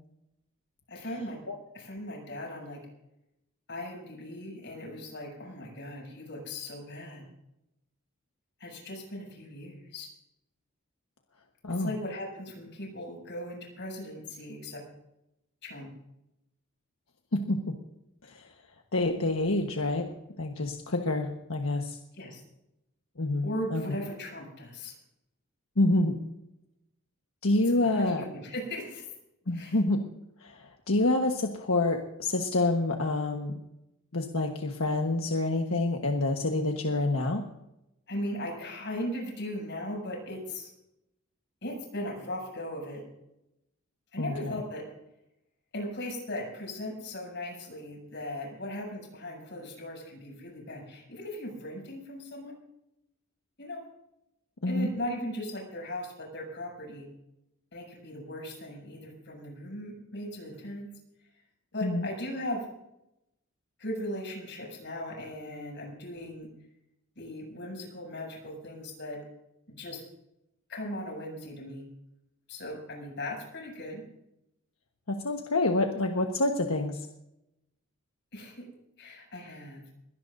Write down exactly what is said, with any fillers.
I found my I found my dad on, like, IMDb, and it was like, "Oh my god, he looks so bad." And it's just been a few years. It's like Oh. what happens when people go into presidency, except Trump. They they age, right? Like, just quicker, I guess. Yes. Mhm, Or okay. whatever Trump does. Mhm. Do He's you, not uh human. do you have a support system, um, with, like, your friends or anything in the city that you're in now? I mean, I kind of do now, but it's it's been a rough go of it. I never thought Okay. that in a place that presents so nicely that what happens behind closed doors can be really bad, even if you're renting from someone, you know? And it Mhm. not even just, like, their house, but their property, and it can be the worst thing, either from the roommates or the tenants. But Mhm. I do have good relationships now, and I'm doing the whimsical, magical things that just come on a whimsy to me. So, I mean, that's pretty good. That sounds great. What like, what sorts of things? I have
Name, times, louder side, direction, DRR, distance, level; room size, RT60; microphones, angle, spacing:
voice 1, 0.9-1.4 1.7-2.8 3.7-7.2 8.6-10.1 11.8-14.8 15.6-15.9 22.1-22.4 23.4-24.9 27.8-29.0 29.5-29.8 38.1-40.7 41.6-43.0 44.1-44.8 45.7-52.6 53.6-53.8 54.7-57.1 57.7-60.9 61.7-62.6 63.8-66.5 67.2-69.2 69.7-70.0 70.7-71.8 72.5-74.0 78.3-78.7 79.0-79.8, left 1 dB, 55° left, -1 dB, 7.8 m, -38 dB
voice 2, 17.3-17.8 18.2-18.5 18.9-22.0 23.2-23.8 25.8-26.2 27.4-28.2 29.5-30.0 30.4-33.6 34.1-37.5 44.2-44.5 54.6-54.9 61.8-62.1 75.1-77.1, left 2 dB, 85° left, 3 dB, 1.4 m, -27 dB
22.5 x 17.5 x 2.7 m, 0.86 s
head